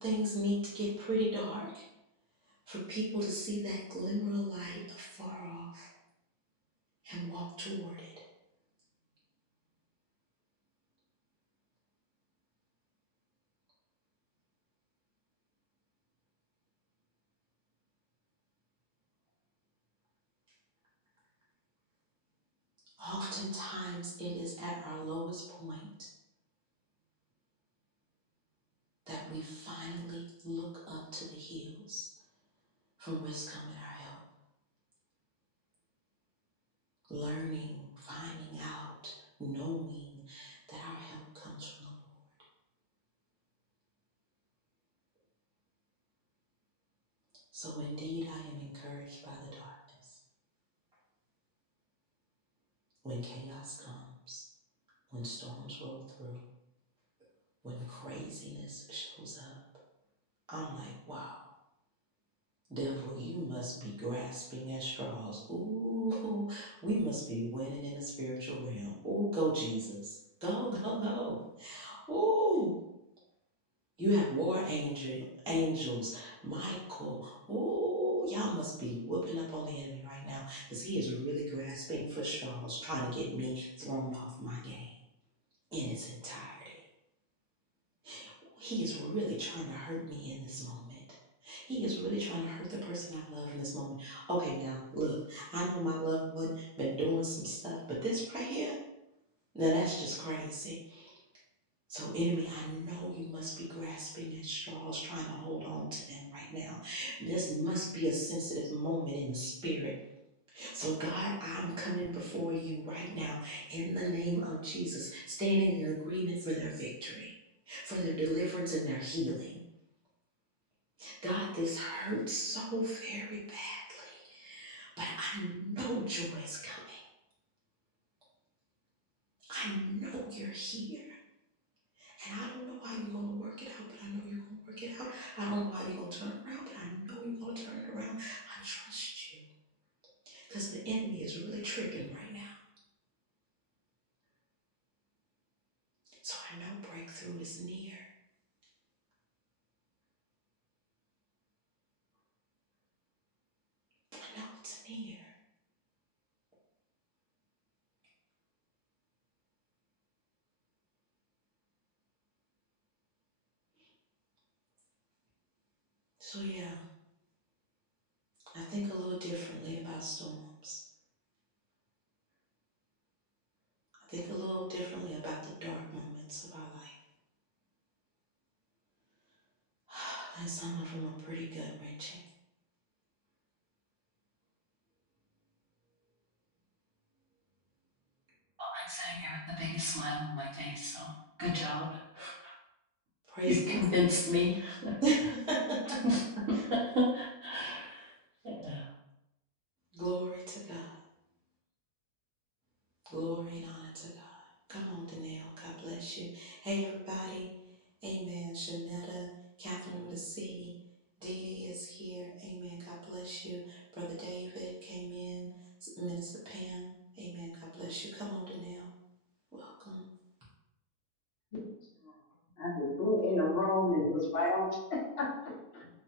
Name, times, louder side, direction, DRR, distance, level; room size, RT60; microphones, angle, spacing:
voice 1, 0.0-1.8 2.7-5.9 7.0-8.1 23.0-26.1 29.1-32.1 33.0-34.2 37.1-42.1 47.5-50.2 53.0-54.4 55.1-56.4 57.6-59.6 60.5-61.5 62.7-72.7 74.0-84.9 85.7-86.8 88.0-91.0 91.4-98.8 99.5-101.2 101.9-109.9 110.5-117.3 117.7-119.6 121.0-127.0 129.4-131.2 132.0-139.4 140.3-142.6 146.2-148.1 154.1-155.3 163.8-163.9 166.2-166.8 168.5-170.8 174.1-176.9 179.9-182.2 193.3-193.9 195.0-196.0 199.9-201.0 203.1-207.5 208.0-209.3 209.6-210.7 211.2-215.5 215.8-218.9 219.5-220.0, right 1 dB, 5° right, -7 dB, 0.3 m, -37 dB
voice 2, 188.6-191.1 191.4-192.5 193.5-194.9 196.0-196.2 196.5-198.1 198.4-198.9, left 2 dB, 65° right, -9 dB, 1.1 m, -33 dB
voice 3, 222.6-225.9, left 2 dB, 45° left, -5 dB, 0.9 m, -31 dB
3.1 x 2.2 x 2.7 m, 0.84 s
omnidirectional pair, 1.7 m